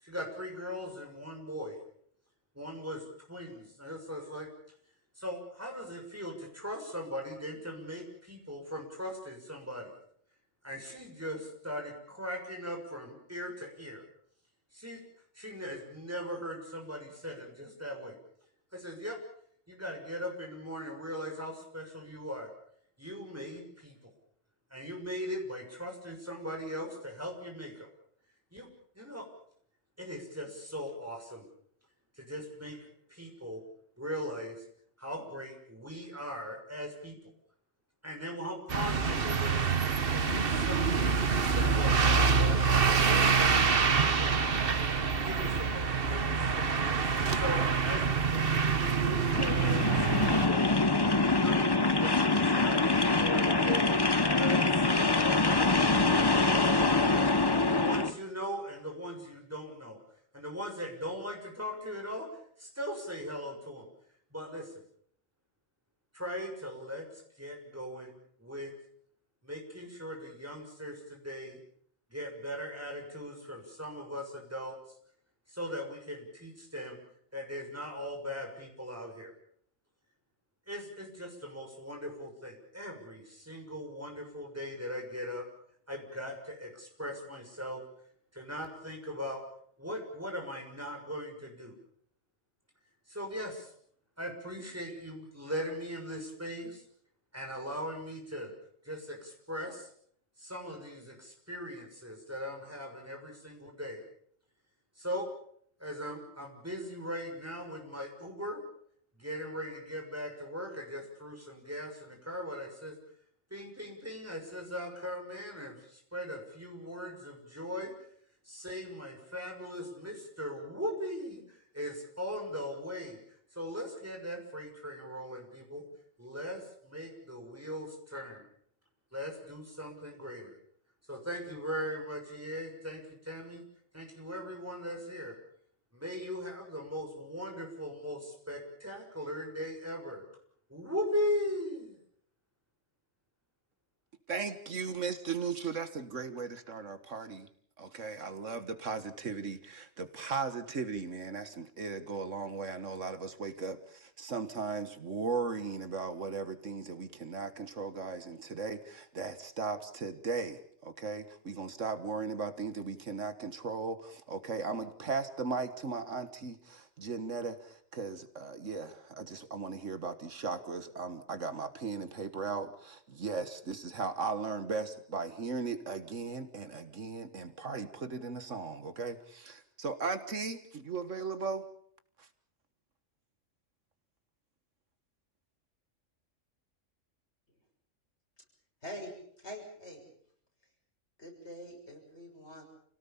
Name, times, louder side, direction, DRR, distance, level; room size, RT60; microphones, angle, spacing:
voice 1, 0.0-1.8 2.6-3.0 3.3-4.5 5.2-9.9 10.6-14.0 14.7-15.0 15.3-18.2 18.7-19.2 19.7-22.5 23.0-24.1 24.7-27.9 28.5-28.7 29.0-29.2 30.0-31.4 32.2-33.6 34.0-34.6 35.0-37.2 38.0-39.7 40.1-41.2 41.5-44.5 45.2-46.7 47.3-50.7 51.3-51.7 52.0-53.9 54.2-57.3 57.7-60.0 60.3-62.3 62.6-63.9 64.3-64.7 66.1-67.1 67.4-68.7 69.4-71.6 72.1-74.8 75.5-77.0 77.3-79.3 80.7-85.4 85.9-87.8 88.3-89.4 89.8-91.7 93.1-93.7 94.2-96.8 97.3-98.5 98.8-99.9 100.4-104.0 105.0-105.3 105.8-108.6 109.2-113.0 113.5-117.9 118.5-123.2 123.5-125.8 126.2-128.4 129.1-130.6 131.1-133.6 133.9-135.4 135.9-140.3 140.7-142.0, equal, 10° right, 1 dB, 6.7 m, -39 dB
sound 1, 38.7-50.5, right 5 dB, 50° right, 1.4 m, -26 dB
sound 2, 49.3-58.1, left 3 dB, 20° left, 0.9 m, -25 dB
voice 2, 144.3-147.5 147.8-181.7 182.2-182.3, right 4 dB, 70° right, 11 dB, 1.8 m, -37 dB
voice 3, 188.8-189.1 189.4-190.0 191.2-192.6, equal, 60° left, 2 dB, 7.0 m, -44 dB
29.5 x 18.0 x 7.2 m, 0.63 s
omnidirectional pair, 1.3 m